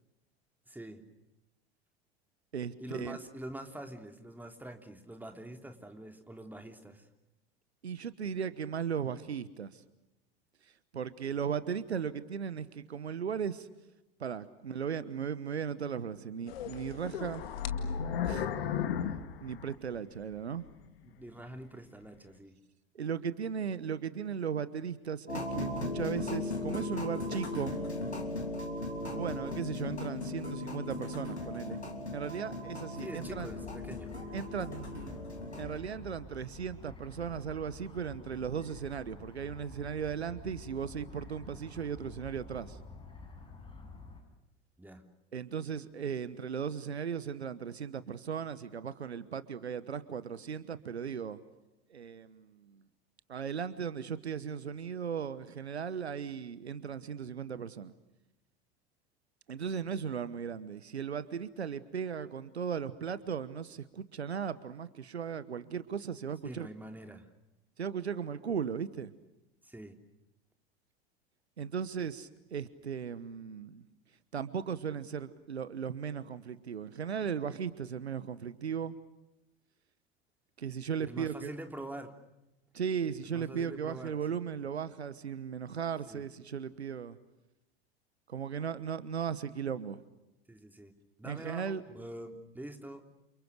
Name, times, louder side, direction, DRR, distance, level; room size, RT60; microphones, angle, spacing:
voice 1, 0.7-1.0 2.8-7.1 21.0-22.6 29.0-29.3 33.0-34.1 44.8-45.0 66.4-67.3 69.6-69.9 81.0-82.1 83.2-84.5 86.1-86.2 90.5-90.9 91.2-93.0, right 1 dB, 5° right, 5 dB, 3.4 m, -45 dB
voice 2, 2.5-3.2 7.8-9.8 10.9-13.7 14.2-17.4 18.2-18.5 19.4-20.6 22.9-27.7 29.1-31.8 32.1-33.5 34.3-35.1 35.6-42.8 45.3-51.4 51.9-52.8 53.3-57.9 59.5-66.7 67.8-69.1 71.6-73.9 74.3-79.0 80.6-81.5 82.7-87.2 88.3-90.0 91.2-91.8, right 7 dB, 80° right, 16 dB, 1.2 m, -37 dB
sound 1, 16.5-20.2 20.7-20.8 21.4-21.5, left 8 dB, 65° left, 2.2 m, -35 dB
sound 2, 25.3-35.8, left 2 dB, 90° left, 3.2 m, -37 dB
sound 3, 33.2-44.2, left 3 dB, 15° left, 6.8 m, -49 dB
29.5 x 28.5 x 6.8 m, 0.94 s
figure-of-eight pair, 80°, 32 cm